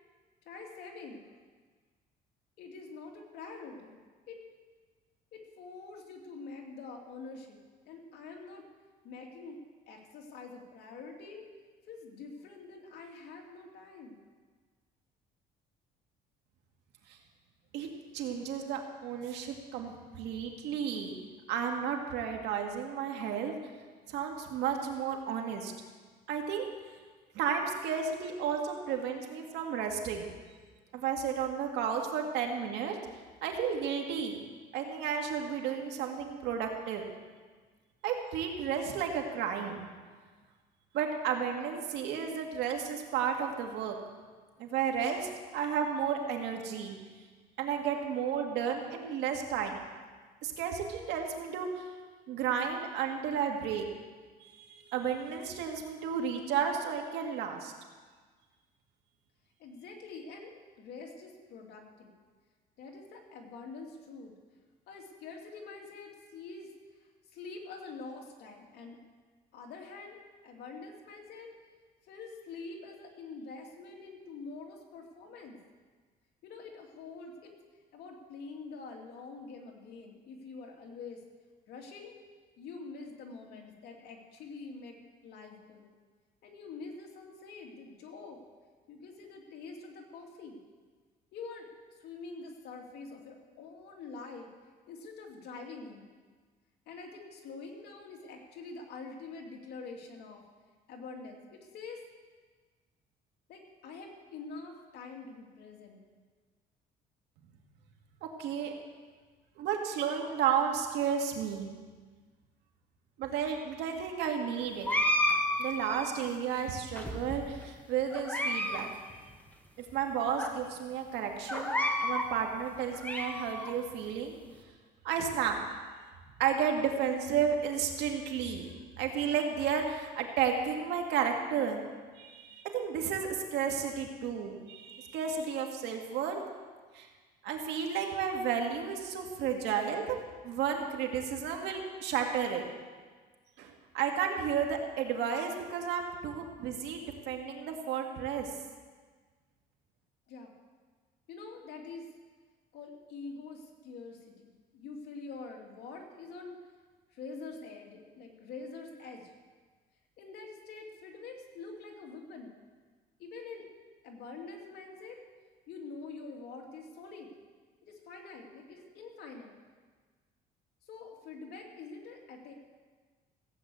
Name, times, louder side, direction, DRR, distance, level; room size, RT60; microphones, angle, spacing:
voice 1, 0.4-1.2 2.6-4.0 4.3-4.4 5.3-8.7 9.0-11.5 11.9-14.2 59.6-62.1 62.8-64.3 64.9-66.7 67.0-69.0 69.5-71.5 72.1-75.6 76.4-77.5 77.9-81.2 81.7-82.1 82.6-85.0 85.2-85.9 86.4-88.4 88.9-90.6 91.3-91.7 92.0-94.5 94.9-96.1 96.9-100.4 100.9-102.0 103.5-106.0 150.3-150.5 151.3-152.1 152.7-156.6 157.1-159.3 160.2-162.6 163.2-163.6 164.0-165.2 165.7-167.3 167.8-169.6 170.9-172.5, left 4 dB, 70° left, 1 dB, 2.6 m, -46 dB
voice 2, 18.1-21.2 21.5-23.5 24.1-25.7 26.3-26.7 27.3-30.3 30.9-33.0 33.4-34.4 34.7-37.0 38.0-39.9 40.9-44.0 44.6-47.0 47.6-49.8 50.4-51.8 52.3-53.9 54.4-57.7 108.2-108.7 109.6-111.7 113.2-114.9 115.6-118.9 119.9-121.7 122.0-124.4 125.0-125.6 126.4-131.8 132.2-136.4 136.9-137.1 137.4-140.2 140.4-142.6 143.6-148.5, right 7 dB, 85° right, 2 dB, 2.0 m, -32 dB
sound 1, 114.9-116.3 117.0-117.6 118.1-118.8 119.1-119.2 119.9-120.0 120.4-120.5 121.5-122.3 122.8-123.7, left 1 dB, 10° left, 1.7 m, -31 dB
16.0 x 8.3 x 7.8 m, 1.4 s
cardioid pair, 110°, 17 cm